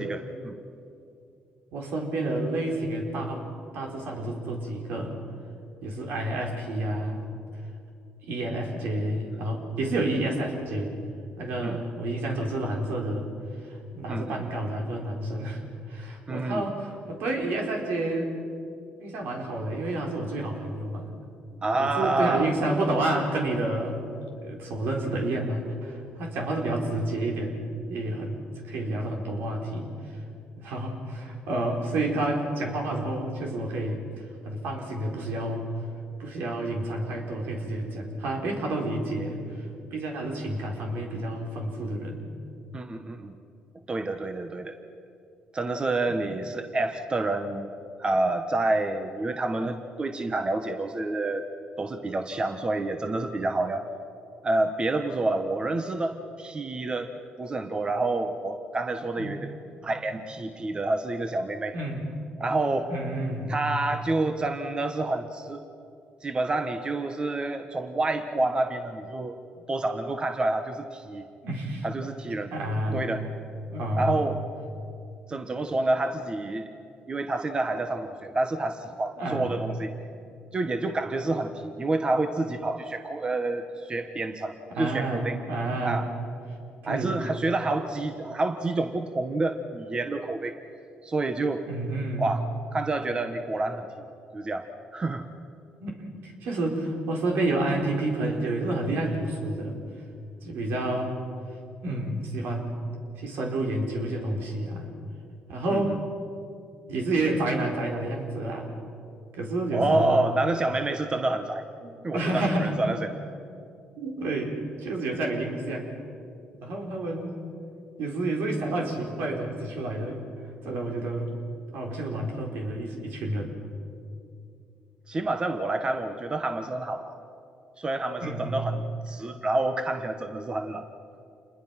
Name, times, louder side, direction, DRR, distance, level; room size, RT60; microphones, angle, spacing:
voice 1, 0.0-0.6 11.6-11.8 14.1-14.4 16.3-16.7 21.6-22.5 42.7-43.3 43.9-44.8 45.5-47.7 48.0-51.5 51.8-53.9 54.4-57.1 57.4-59.5 59.8-61.7 62.4-62.9 63.5-65.6 66.2-69.4 69.7-71.2 71.8-72.5 72.9-73.2 74.0-74.4 75.3-76.7 77.1-79.9 80.5-85.4 85.8-86.1 86.8-90.6 91.0-91.6 92.2-92.4 92.7-93.9 94.3-94.7 94.9-95.2 105.7-106.0 109.7-111.6 112.0-113.1 125.1-127.2 127.8-130.9, right 2 dB, 30° right, 7 dB, 1.3 m, -28 dB
voice 2, 1.7-3.4 3.7-5.2 5.8-7.3 8.3-10.9 11.4-13.3 13.6-15.6 15.9-18.3 19.0-21.1 21.7-24.0 24.4-27.6 27.9-28.4 28.6-29.9 30.6-34.0 34.4-35.7 36.2-42.2 59.2-59.4 61.7-62.0 62.9-63.6 71.4-71.9 72.5-73.1 73.7-74.1 79.2-79.5 84.7-86.0 86.8-87.2 91.7-92.4 95.8-99.8 100.4-101.2 101.8-102.7 103.2-104.9 105.5-106.0 106.9-108.7 109.3-110.2 111.8-112.7 114.0-115.9 116.6-117.4 118.0-120.2 120.6-121.3 121.7-123.6 128.2-128.7, right 2 dB, 80° right, 1 dB, 4.5 m, -29 dB
28.0 x 21.0 x 6.0 m, 2.5 s
cardioid pair, 95°, 3 cm